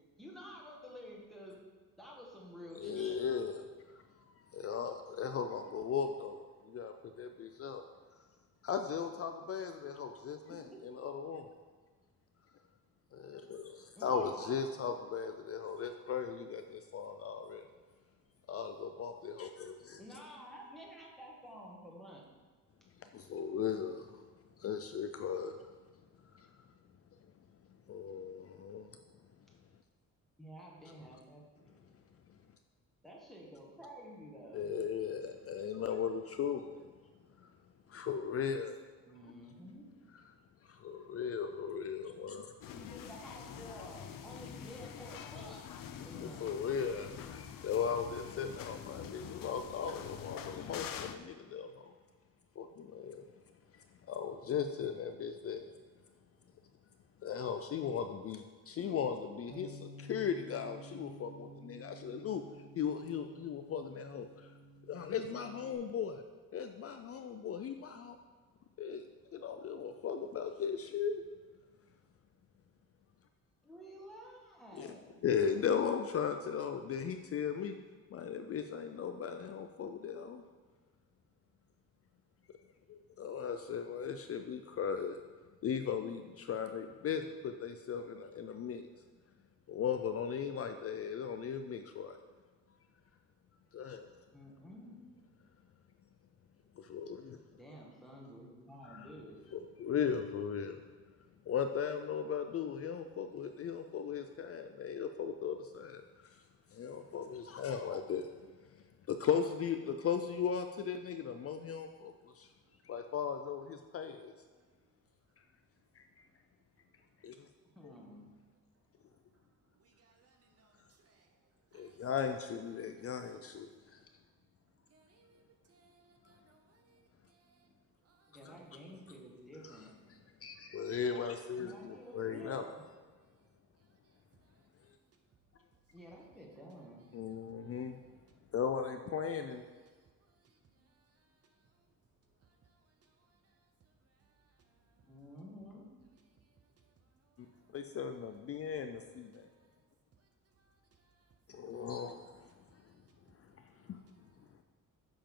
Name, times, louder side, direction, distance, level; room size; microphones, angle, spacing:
voice 1, 0.2-1.6 2.0-3.2 10.5-10.8 13.9-14.7 20.0-22.2 30.4-31.8 33.0-34.7 39.1-39.8 42.7-45.6 46.0-46.6 58.8-58.9 73.6-75.0 94.3-95.0 97.5-99.4 117.7-118.2 128.3-129.9 131.6-132.8 135.9-137.1 145.0-145.8, equal, ahead, 1.7 m, -51 dB
voice 2, 2.8-7.8 8.6-11.5 13.1-17.6 18.5-20.0 23.0-24.2 24.6-25.7 26.3-26.5 27.9-29.0 34.5-36.8 37.4-37.5 37.9-38.8 40.3-40.4 40.6-42.6 46.2-51.9 52.6-53.2 53.7-55.7 57.2-62.4 62.8-64.6 64.9-66.2 66.5-68.2 68.8-71.2 74.8-74.9 75.2-77.8 78.1-80.4 82.9-85.2 85.6-88.9 89.7-92.2 93.7-94.1 96.8-97.4 98.8-99.1 99.5-100.8 101.5-106.4 106.7-108.3 109.1-112.5 112.8-114.3 116.0-116.1 117.2-117.5 117.8-117.9 121.7-124.0 128.4-128.5 129.6-129.8 130.4-132.6 137.1-138.0 138.5-139.6 147.7-149.5 151.5-152.4 152.7-152.8 153.4-154.0, left 7 dB, 45° left, 0.4 m, -37 dB
sound 1, 42.6-51.2, left 9 dB, 80° left, 0.7 m, -46 dB
Bass guitar, 59.5-65.7, right 1 dB, 65° right, 2.0 m, -53 dB
voice 3, 119.8-120.7 121.0-121.3 121.7-122.0 123.0-123.1 124.9-125.4 125.7-127.0 127.3-127.6 128.1-128.3, right 3 dB, 45° right, 0.9 m, -68 dB
10.0 x 6.9 x 3.8 m
wide cardioid pair, 175°, 33 cm